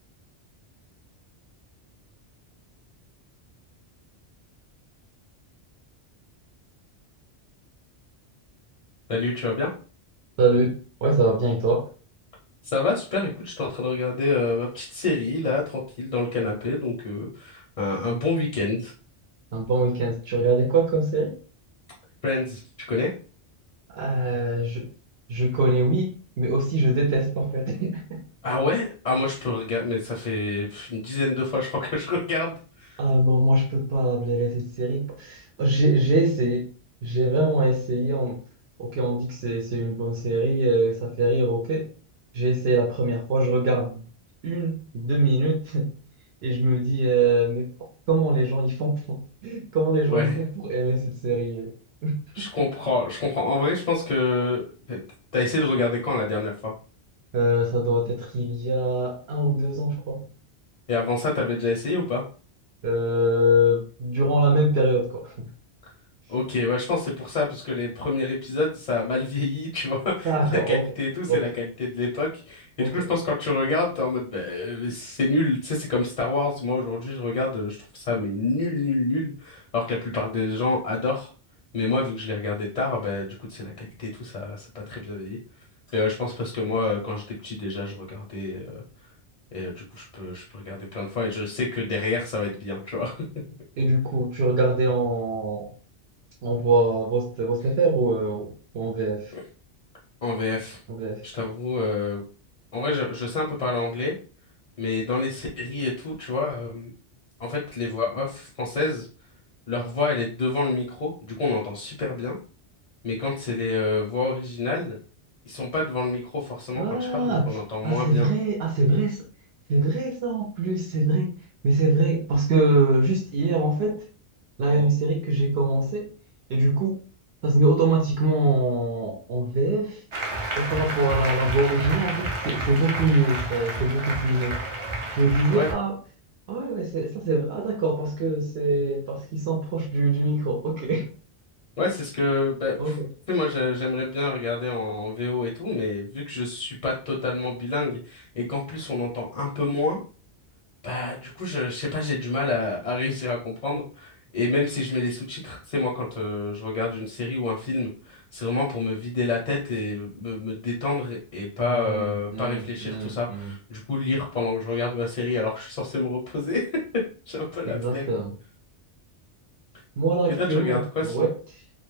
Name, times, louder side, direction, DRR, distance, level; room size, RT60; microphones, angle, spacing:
voice 1, 9.1-9.7 12.6-18.9 22.2-22.6 22.9-23.1 28.4-33.0 50.1-50.4 52.3-55.0 55.3-56.7 60.9-62.2 66.3-81.3 81.7-85.4 85.9-88.8 89.5-93.2 100.2-100.8 101.2-102.2 102.7-104.2 104.8-106.9 107.4-109.1 109.7-112.4 113.0-115.0 115.5-118.3 135.5-135.7 141.8-142.9 143.3-150.0 150.8-168.2 170.4-171.3, left 3 dB, 45° left, -2 dB, 0.6 m, -27 dB
voice 2, 10.4-10.7 11.0-11.9 19.5-21.4 23.9-24.9 25.3-28.2 33.0-36.7 37.0-38.4 38.8-41.9 42.3-44.0 44.4-45.9 46.4-47.7 48.1-51.7 52.0-52.2 57.3-60.2 62.8-65.5 70.2-70.9 71.3-71.4 72.8-73.1 93.8-95.7 96.4-99.3 100.9-101.2 116.8-117.6 117.8-119.2 119.7-121.3 121.6-124.0 124.6-126.1 126.5-127.0 127.4-130.0 130.5-134.6 135.1-136.0 136.5-141.1 142.8-143.1 161.6-163.5 167.7-168.3 170.0-171.3, right 2 dB, 70° right, 1 dB, 0.8 m, -23 dB
Applause, 130.1-135.7, right 2 dB, 45° right, 0.4 m, -30 dB
2.3 x 2.1 x 3.1 m, 0.37 s
omnidirectional pair, 1.2 m